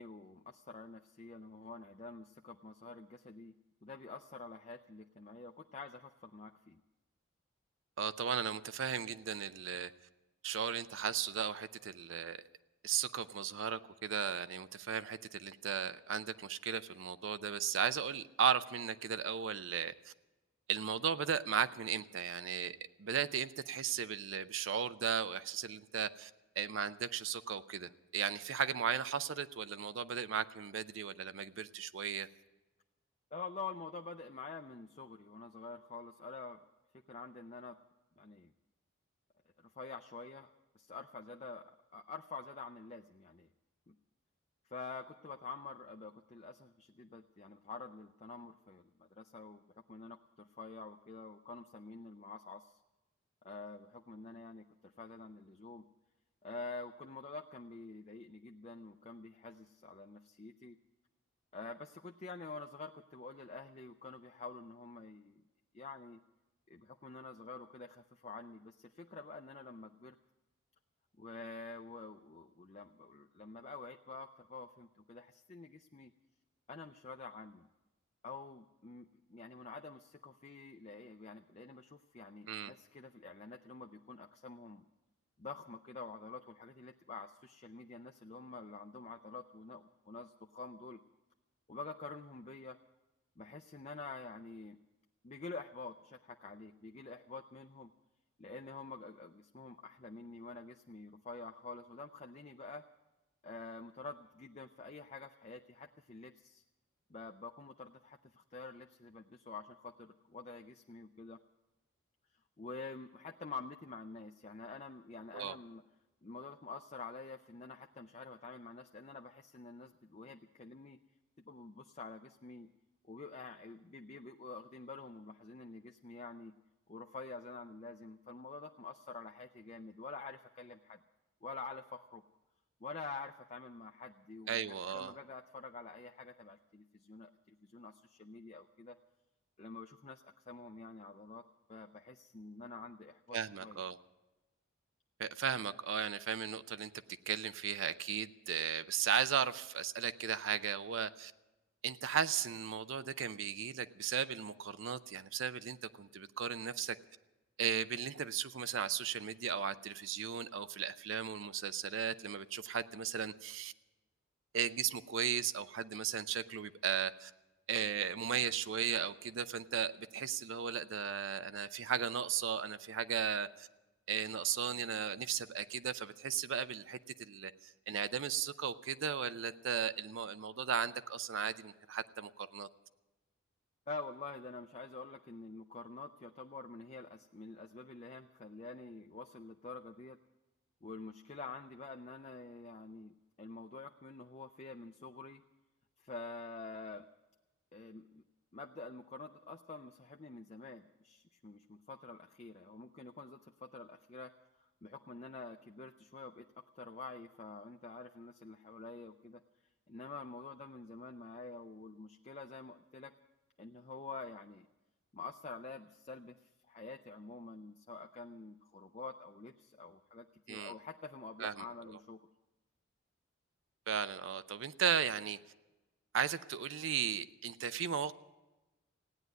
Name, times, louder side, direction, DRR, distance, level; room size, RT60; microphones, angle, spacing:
voice 1, 0.0-3.5 3.8-6.8 33.3-36.6 37.1-37.8 38.2-38.5 39.6-41.6 41.9-43.5 43.9-44.0 44.6-49.6 49.9-52.8 53.4-55.9 56.4-60.8 61.5-65.4 65.7-66.2 66.7-70.2 71.2-76.1 76.7-77.7 78.2-84.8 85.4-91.0 91.7-92.8 93.4-94.8 95.2-97.9 98.4-102.9 103.4-106.6 107.1-111.4 112.6-115.8 116.2-121.0 121.4-122.7 123.0-126.5 126.9-131.0 131.4-132.2 132.8-134.6 134.9-139.0 139.6-141.4 141.7-143.8 183.9-190.2 190.8-195.4 196.0-197.1 197.7-198.2 198.5-206.5 206.7-209.4 209.9-213.1 213.6-214.7 215.1-222.3, left 4 dB, 35° left, 5 dB, 0.4 m, -48 dB
voice 2, 8.0-9.9 10.4-12.4 12.8-20.1 20.7-26.3 26.6-32.3 82.5-82.7 115.3-115.6 134.5-135.1 143.3-144.0 145.2-146.9 147.3-151.3 151.8-157.0 157.6-163.7 164.5-167.3 167.7-173.7 174.1-182.7 220.5-220.7 221.4-221.7 223.9-225.4 226.1-228.1, right 7 dB, 75° right, 14 dB, 0.5 m, -36 dB
16.5 x 9.6 x 9.1 m, 1.0 s
head